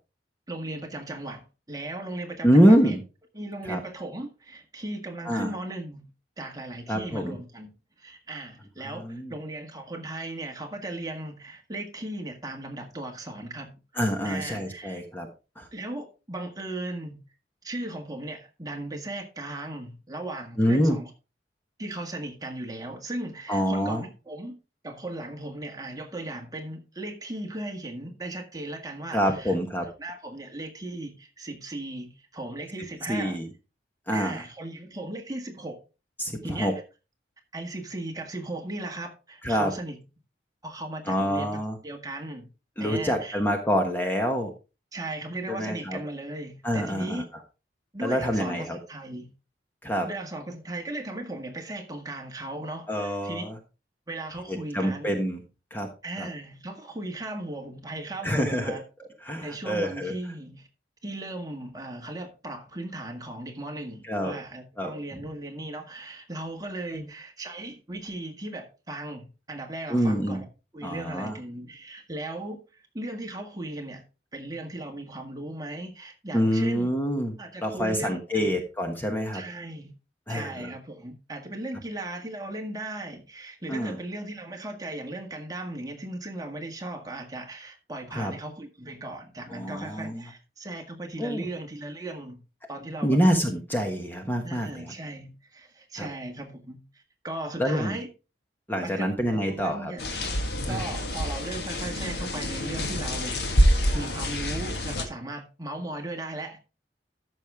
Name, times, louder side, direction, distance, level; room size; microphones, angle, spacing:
voice 1, 0.5-2.9 3.3-6.1 6.4-7.7 8.0-13.7 14.2-15.0 15.7-17.2 17.6-21.1 21.8-24.6 24.8-29.5 30.0-33.4 34.1-35.8 36.4-36.7 37.5-40.0 40.6-42.5 42.8-43.4 44.9-47.2 47.9-49.3 50.1-53.5 54.1-55.1 56.0-58.8 59.4-60.7 61.0-70.4 70.7-74.0 74.3-76.9 77.4-78.5 79.3-79.9 80.3-92.4 92.7-93.2 94.4-98.1 98.8-100.0 100.7-106.6, right 2 dB, 20° right, 1.7 m, -37 dB
voice 2, 2.4-3.0 3.6-3.8 5.2-5.5 6.9-7.4 8.9-9.3 14.0-15.3 15.6-15.7 20.6-21.0 23.5-24.0 29.1-29.9 33.1-33.5 34.1-34.4 36.2-36.7 39.4-39.7 41.1-41.8 42.8-44.5 45.5-46.0 46.6-47.2 48.0-48.8 49.8-50.1 52.9-53.6 54.5-55.4 55.7-55.9 56.2-56.3 58.2-58.8 59.2-60.1 64.0-64.3 64.8-64.9 66.9-67.0 69.9-70.4 70.8-71.4 76.3-77.3 77.6-79.4 80.3-80.7 83.7-84.0 88.1-88.3 89.5-90.2 91.2-91.5 93.0-94.9 96.0-96.1 97.6-98.0 98.7-99.9 100.7-100.9, equal, 10° left, 1.2 m, -26 dB
sound 1, 100.0-105.1, equal, 65° left, 1.6 m, -26 dB
14.0 x 6.3 x 3.5 m
head